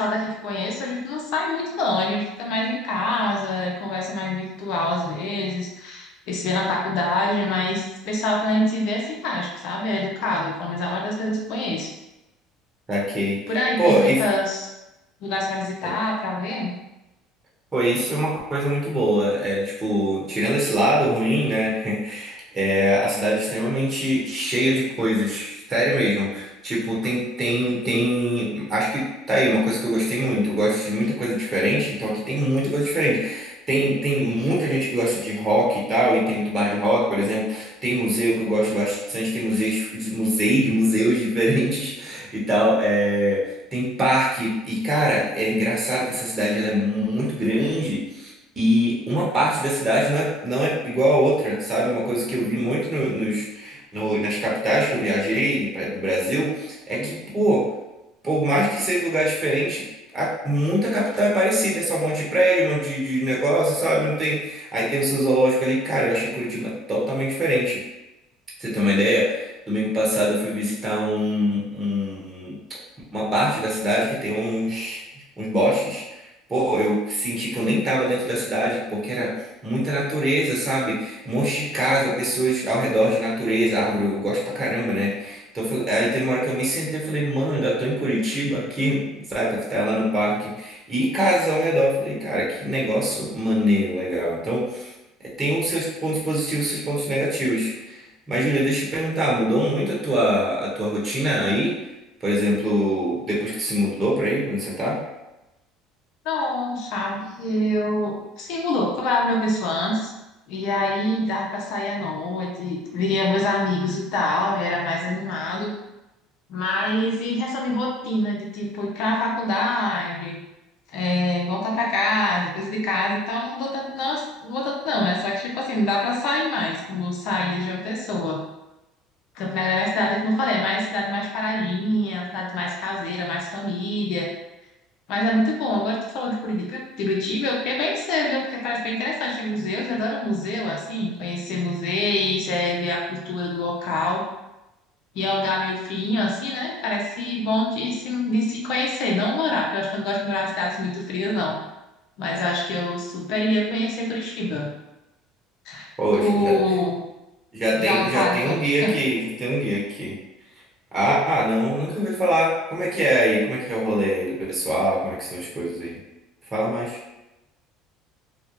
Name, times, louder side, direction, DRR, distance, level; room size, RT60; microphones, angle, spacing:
voice 1, 0.0-11.9 13.5-14.7 15.2-16.7 106.2-110.1 110.5-115.7 116.5-120.4 120.9-128.4 129.3-134.3 135.1-144.2 145.2-151.6 152.2-154.7 155.7-157.0 157.8-158.9, left 2 dB, 65° left, -1 dB, 0.5 m, -25 dB
voice 2, 12.9-13.4 13.8-14.2 15.8-15.9 17.7-57.7 58.2-59.9 60.1-67.8 68.6-72.6 73.1-75.0 75.4-76.0 76.5-79.3 79.6-94.9 95.2-98.0 98.3-101.8 102.2-105.0 156.0-156.6 157.5-160.1 160.9-166.0 166.5-167.0, equal, 25° right, -5 dB, 0.9 m, -23 dB
2.3 x 2.1 x 3.0 m, 0.96 s
supercardioid pair, 85°, 0 cm